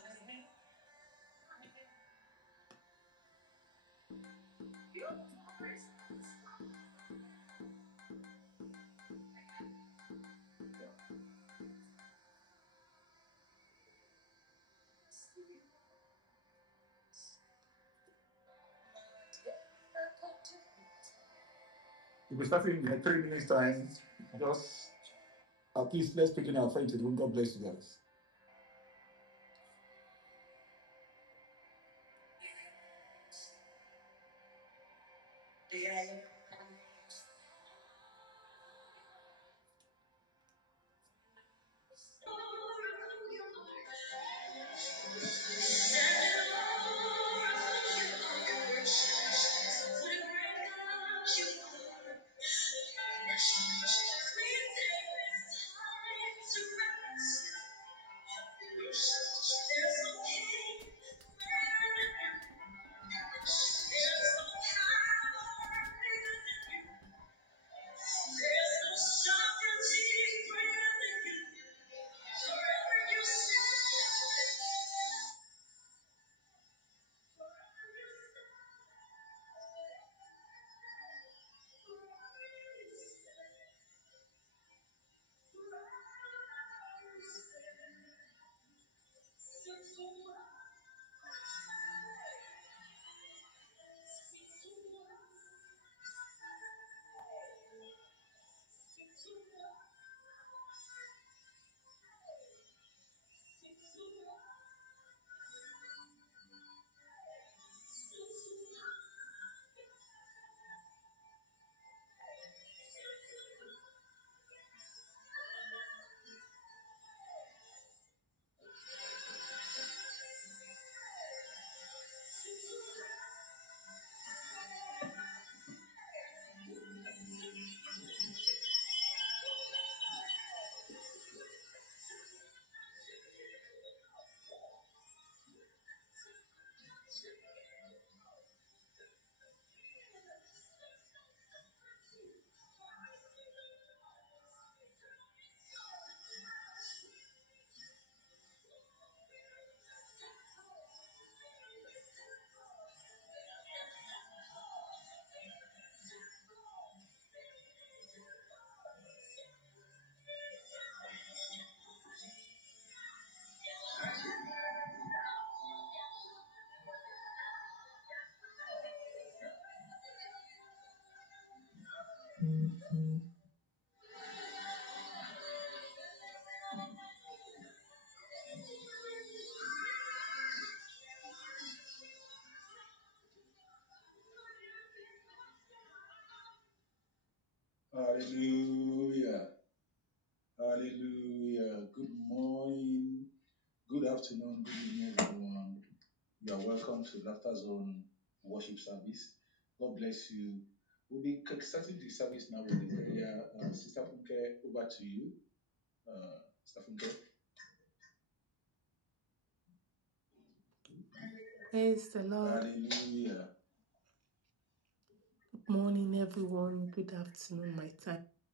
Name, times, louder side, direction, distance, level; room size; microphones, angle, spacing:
voice 1, 0.0-39.8 40.4-40.6 40.8-42.6, equal, 10° right, 1.0 m, -43 dB
sound 1, 4.1-12.1, left 4 dB, 65° left, 1.0 m, -53 dB
voice 2, 42.3-75.9 76.6-76.7 77.4-83.7 84.1-84.2 84.7-84.8 85.5-88.5 89.5-117.9 118.6-138.4 138.8-139.1 139.4-173.3 174.0-183.1 183.6-186.6 187.9-189.5 190.6-193.3 193.9-195.8 196.4-198.0 198.4-199.3 199.8-200.6 201.1-205.3 206.1-207.3 207.6-207.7 210.3-210.4 210.9-211.7 212.4-213.5 217.6-217.8, left 2 dB, 20° left, 1.6 m, -41 dB
sound 2, 60.8-67.2, right 5 dB, 85° right, 0.9 m, -58 dB
voice 3, 211.7-212.6 215.7-218.2, right 5 dB, 35° right, 0.5 m, -35 dB
4.3 x 3.2 x 3.0 m
wide cardioid pair, 120°, 50 cm